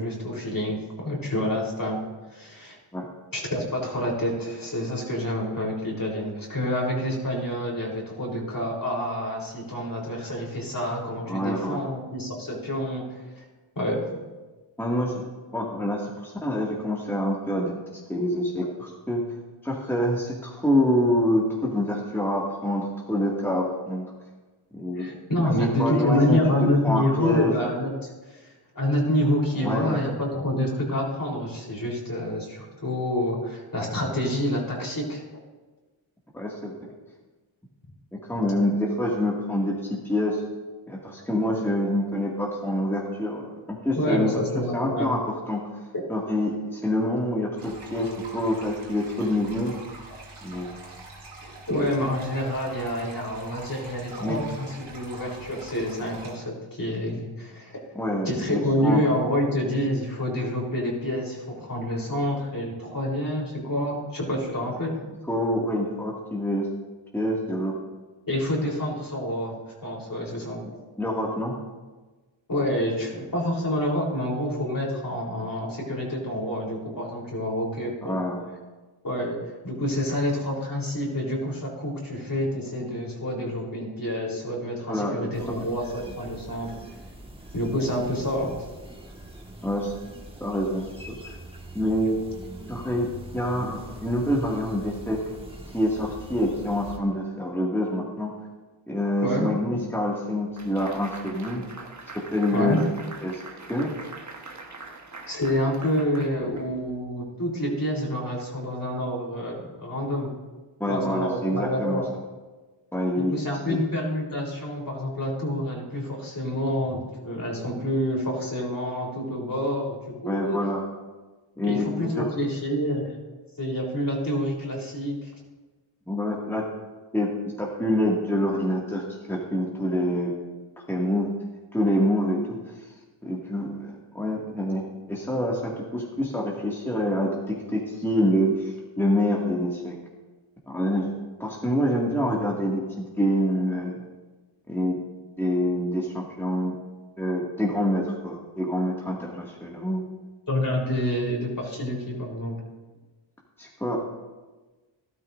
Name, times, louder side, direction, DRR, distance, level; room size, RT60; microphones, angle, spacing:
voice 1, 0.0-2.0 2.3-2.8 3.3-13.4 13.8-14.1 25.0-28.5 28.7-35.2 44.0-45.1 45.9-46.0 51.4-57.8 58.2-65.0 68.3-70.8 72.5-78.2 79.0-86.8 87.5-88.6 99.2-99.5 102.5-102.8 105.3-110.3 110.8-112.1 113.2-120.6 121.6-123.1 123.6-125.3 150.5-152.6, left 1 dB, 45° left, -2 dB, 3.8 m, -28 dB
voice 2, 11.3-11.9 14.8-15.2 15.5-19.2 19.6-24.1 24.7-25.1 25.8-27.5 29.6-30.0 36.3-36.8 38.3-40.4 40.9-44.3 44.7-45.6 46.1-49.7 50.4-50.7 54.2-54.4 58.0-59.0 65.3-66.7 67.1-67.7 70.6-70.7 71.0-71.5 78.0-78.5 84.9-85.6 89.6-89.9 90.4-91.2 91.7-92.1 92.7-93.1 93.3-95.2 95.7-98.3 98.9-101.6 102.1-102.8 103.2-103.9 110.8-112.0 112.9-113.4 113.7-113.8 120.3-120.8 121.6-122.3 126.1-126.7 127.1-127.3 127.6-129.0 129.3-130.3 130.9-131.3 131.7-132.6 133.2-139.9 140.7-141.1 141.4-142.8 143.2-144.0 144.7-145.0 145.4-146.7 147.2-150.1 153.6-154.0, equal, 5° left, -3 dB, 2.1 m, -26 dB
sound 1, 47.6-56.3, right 2 dB, 85° right, 3.1 m, -44 dB
sound 2, 85.3-97.0, right 1 dB, 10° right, 1.6 m, -43 dB
sound 3, 100.6-107.0, right 3 dB, 35° right, 1.3 m, -43 dB
13.0 x 12.5 x 2.6 m, 1.2 s
cardioid pair, 50°, 48 cm